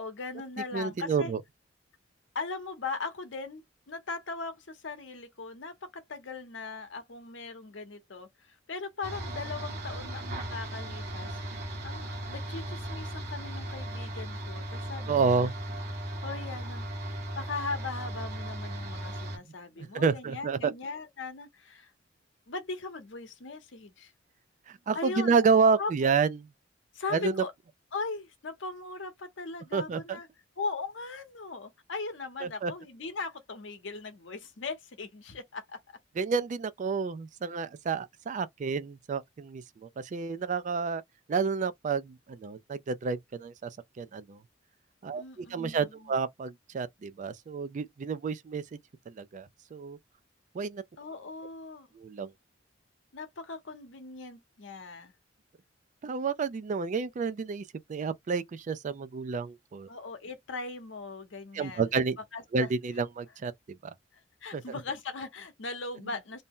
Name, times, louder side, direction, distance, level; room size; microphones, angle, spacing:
voice 1, 0.0-1.3 2.3-3.6 3.9-15.5 16.2-16.9 17.3-21.9 22.5-24.1 24.9-25.4 25.8-25.9 26.9-27.5 27.9-30.3 30.6-35.8 45.1-46.1 51.0-51.9 53.1-55.1 59.9-61.9 62.3-62.7 64.4-66.4, left 3 dB, 75° left, 0.8 m, -39 dB
voice 2, 0.7-1.4 15.1-15.5 19.8-20.7 24.9-26.4 27.1-27.4 29.7-30.2 32.4-32.7 36.2-41.0 41.3-43.7 44.0-44.4 45.0-48.6 49.1-50.0 50.5-50.8 52.0-52.3 56.0-57.6 57.9-59.9 61.5-62.2 62.5-63.5 64.5-64.6, right 5 dB, 40° right, 0.3 m, -29 dB
sound 1, 9.0-19.4, right 1 dB, 60° right, 1.1 m, -37 dB
2.7 x 2.0 x 3.6 m
head